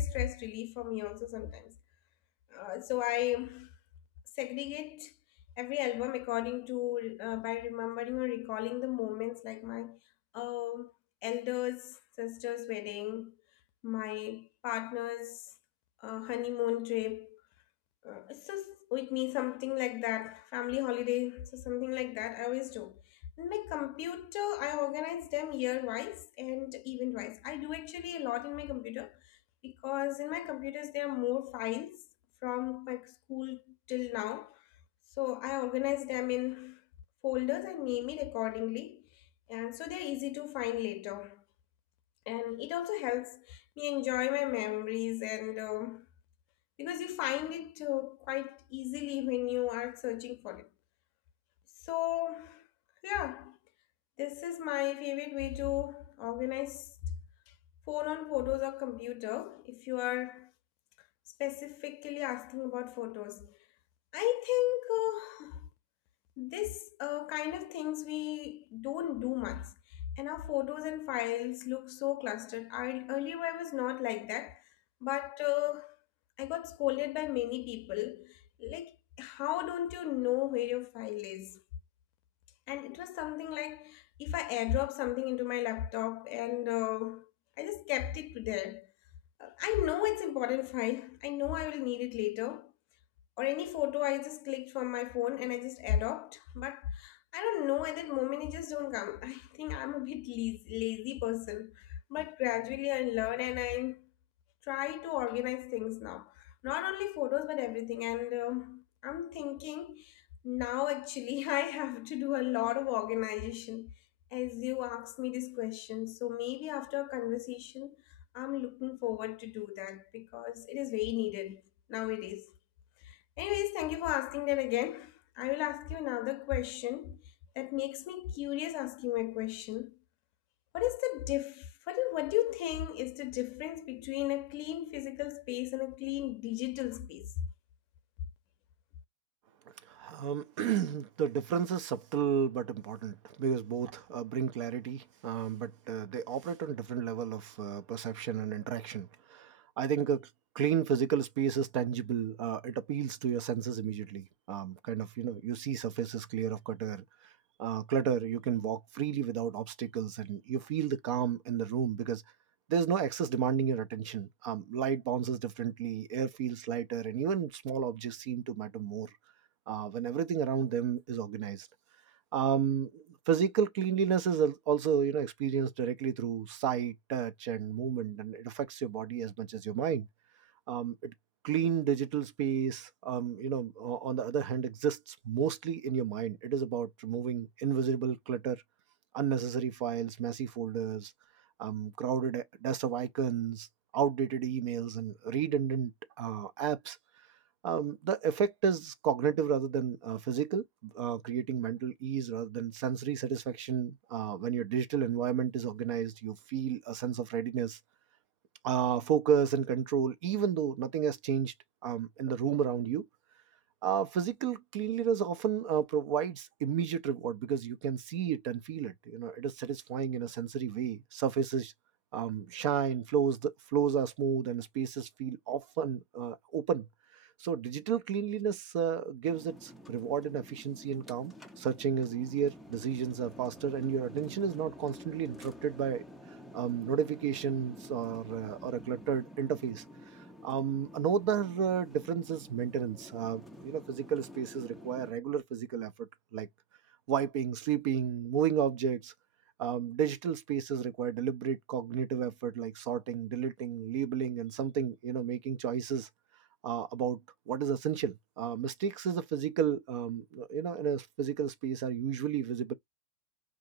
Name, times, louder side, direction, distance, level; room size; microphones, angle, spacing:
voice 1, 0.0-1.7 2.5-3.7 4.4-5.1 5.6-10.0 10.3-10.9 11.2-13.4 13.8-15.4 16.0-17.4 18.0-23.0 23.4-29.2 29.6-32.0 32.4-34.6 35.2-36.8 37.2-39.1 39.5-41.4 42.3-46.1 46.8-50.7 51.9-52.6 53.0-53.6 54.2-56.9 57.9-60.5 61.4-63.5 64.1-65.7 66.4-69.7 70.2-74.6 75.0-76.0 76.4-81.6 82.7-87.3 87.6-88.9 89.4-92.7 93.4-104.1 104.7-113.9 114.3-118.0 118.3-121.6 121.9-122.5 123.0-127.2 127.6-130.0 130.7-137.3, left 16 dB, 45° left, 0.5 m, -35 dB
voice 2, 139.9-150.3 150.5-157.0 157.6-162.2 162.7-169.1 169.7-171.7 172.3-180.1 180.7-181.1 181.4-188.6 189.1-191.1 191.6-193.7 193.9-195.9 196.2-197.0 197.6-207.8 208.6-211.5 211.8-213.1 213.8-221.7 222.1-226.9 227.4-236.0 236.5-239.8 240.1-246.5 247.1-249.1 249.6-256.1 256.6-257.2 257.5-262.7, right 8 dB, 70° right, 0.6 m, -32 dB
sound 1, 229.2-245.1, left 1 dB, ahead, 0.4 m, -50 dB
4.9 x 2.5 x 2.7 m
supercardioid pair, 150°, 17 cm